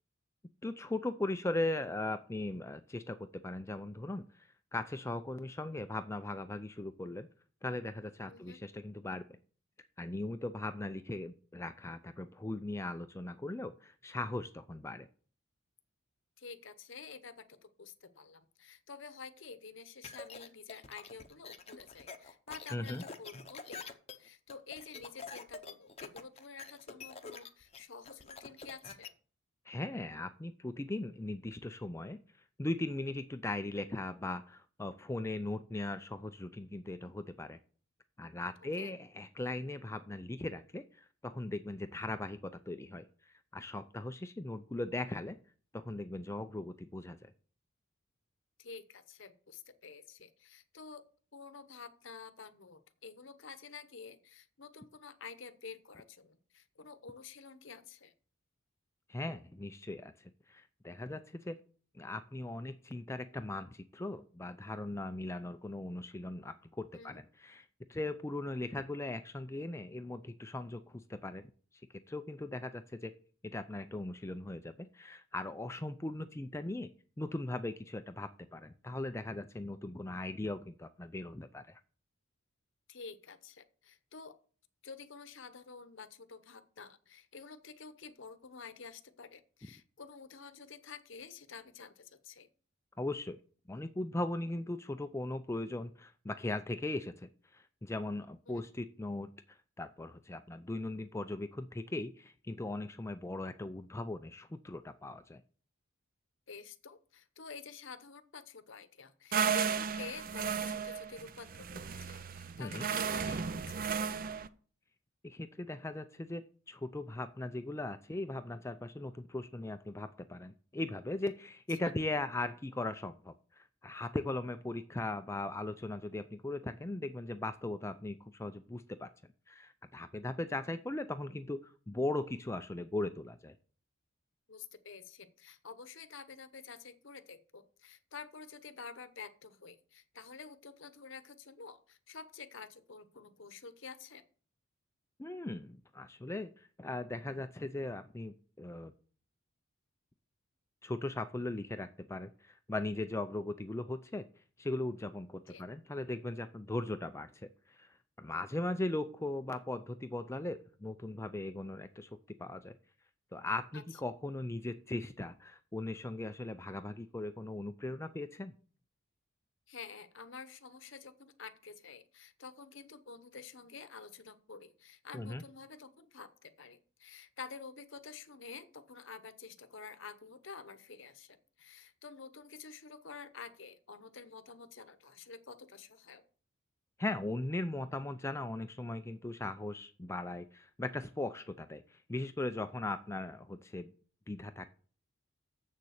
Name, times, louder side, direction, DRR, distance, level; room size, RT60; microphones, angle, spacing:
voice 1, 0.6-7.3 7.6-9.2 9.8-15.1 22.7-23.0 29.7-32.2 32.6-37.6 38.2-45.4 45.7-47.3 59.1-61.6 61.9-71.5 72.1-73.1 73.4-76.9 77.2-81.8 93.0-93.4 93.7-105.4 112.6-112.9 115.2-129.1 129.5-133.5 145.2-148.9 150.8-154.3 154.6-162.1 162.4-162.8 163.3-168.5 175.1-175.4 187.0-193.9 194.3-194.7, left 2 dB, 15° left, 10 dB, 0.4 m, -39 dB
voice 2, 8.3-8.6 16.4-29.1 38.8-38.9 48.6-51.0 51.3-58.1 66.9-67.2 82.9-84.3 84.8-92.5 98.5-98.6 106.5-113.9 121.7-121.9 134.5-144.2 155.5-155.6 163.7-163.8 169.7-186.2, left 5 dB, 60° left, 11 dB, 0.9 m, -50 dB
sound 1, 20.0-29.1, left 5 dB, 30° left, 0.7 m, -47 dB
sound 2, 109.3-114.5, right 6 dB, 40° right, 0.5 m, -34 dB
7.4 x 6.8 x 6.5 m, 0.42 s
head